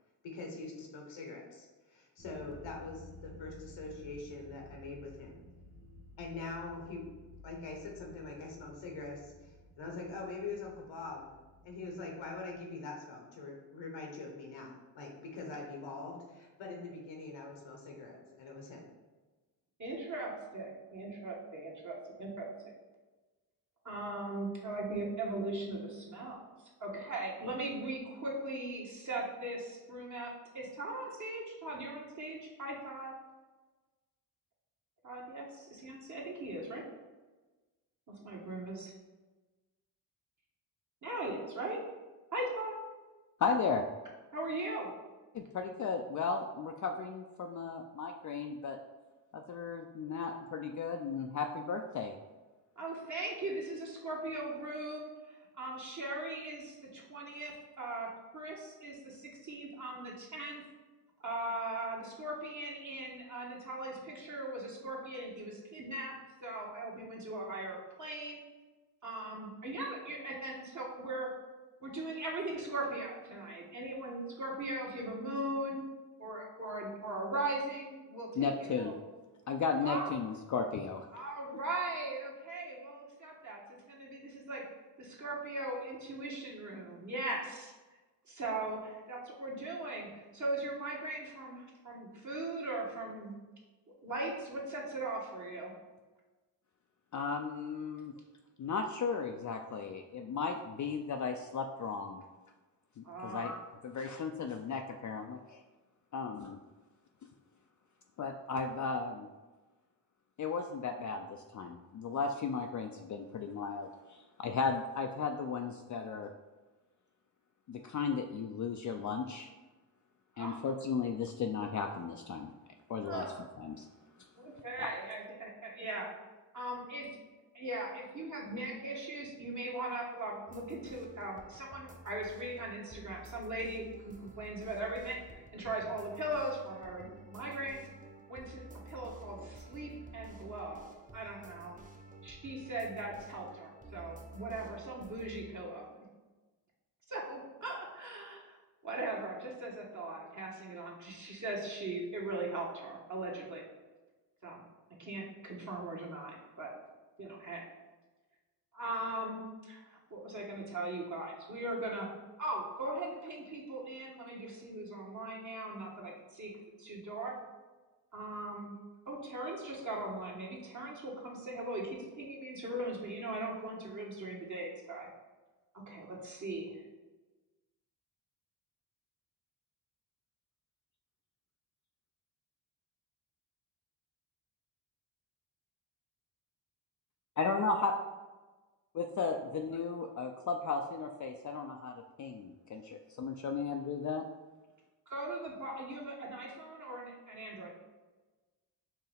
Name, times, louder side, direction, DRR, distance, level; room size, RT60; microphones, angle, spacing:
voice 1, 0.2-5.4 6.2-7.0 7.4-11.2 11.6-18.9, left 3 dB, 85° left, 0 dB, 1.1 m, -44 dB
sound 1, 2.2-12.5, left 1 dB, 80° right, 1.4 m, -55 dB
voice 2, 19.8-22.5 23.8-26.5 26.8-33.1 35.0-36.8 38.1-38.9 41.0-41.8 42.3-42.8 44.3-44.9 52.8-58.1 58.3-60.6 61.2-68.4 69.0-71.3 71.8-75.8 76.2-78.9 79.8-80.1 81.1-83.6 83.9-84.6 85.0-87.7 88.3-93.3 94.0-95.7 103.0-103.5 120.4-120.6 123.0-123.3 124.4-126.1 126.5-127.1 127.5-137.8 138.3-140.9 141.1-141.7 142.2-146.0 147.1-148.6 148.8-153.6 154.4-154.6 155.0-156.7 157.2-157.7 158.7-162.1 162.4-166.5 166.8-167.3 168.1-168.8 169.1-175.1 175.7-176.8 195.1-197.7, right 2 dB, 40° right, -2 dB, 1.4 m, -39 dB
voice 3, 43.4-43.8 45.3-48.8 49.3-52.2 78.4-78.9 79.5-81.1 97.1-98.1 98.6-102.2 103.0-105.6 106.1-106.6 108.2-109.3 110.4-116.3 117.7-119.5 120.4-122.5 122.9-123.9 124.8-124.9 187.4-187.9 188.9-194.2, left 5 dB, 45° left, 4 dB, 0.4 m, -35 dB
sound 2, 130.5-145.5, right 1 dB, 20° right, 0.7 m, -52 dB
4.6 x 3.0 x 3.4 m, 1.2 s
supercardioid pair, 50°, 44 cm